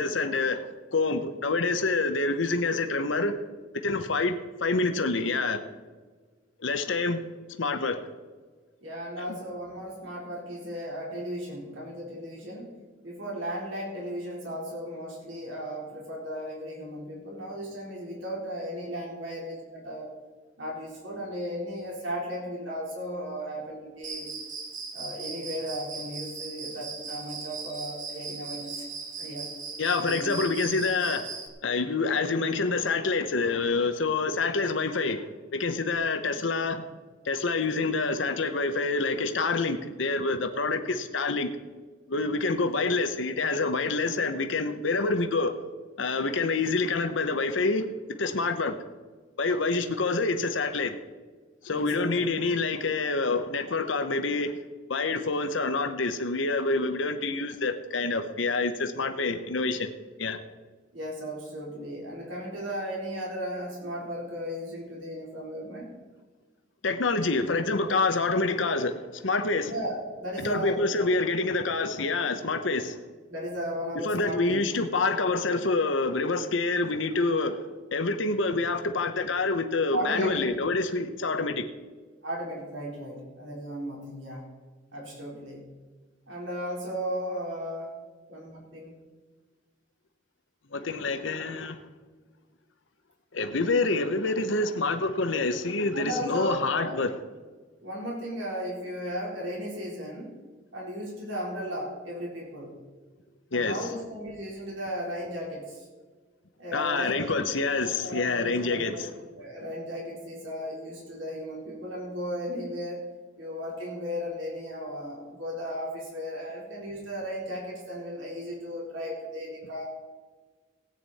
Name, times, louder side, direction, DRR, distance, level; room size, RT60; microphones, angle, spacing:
voice 1, 0.0-3.4 3.8-5.6 6.6-7.2 7.6-8.0 9.2-9.4 29.8-31.3 31.6-36.8 37.2-41.6 42.1-45.5 46.0-48.8 49.4-50.9 51.6-54.6 54.9-59.9 60.2-60.4 66.8-69.7 70.4-73.0 74.0-77.6 77.9-81.6 90.7-91.8 93.3-97.1 103.5-103.9 106.7-109.1, left 3 dB, 85° left, 8 dB, 0.9 m, -27 dB
voice 2, 8.8-12.7 13.0-20.1 20.6-24.3 24.9-28.9 29.2-29.5 30.0-30.4 51.7-52.1 60.9-65.9 69.6-71.1 73.3-74.6 79.9-80.5 82.2-84.4 84.9-85.7 86.3-87.9 88.3-88.9 95.9-96.9 97.8-100.4 100.7-102.8 103.5-105.9 106.6-113.0 113.4-119.8, equal, 90° right, -4 dB, 4.0 m, -35 dB
Cricket, 24.0-31.5, right 5 dB, 45° right, 1.5 m, -38 dB
17.5 x 9.1 x 4.2 m, 1.4 s
head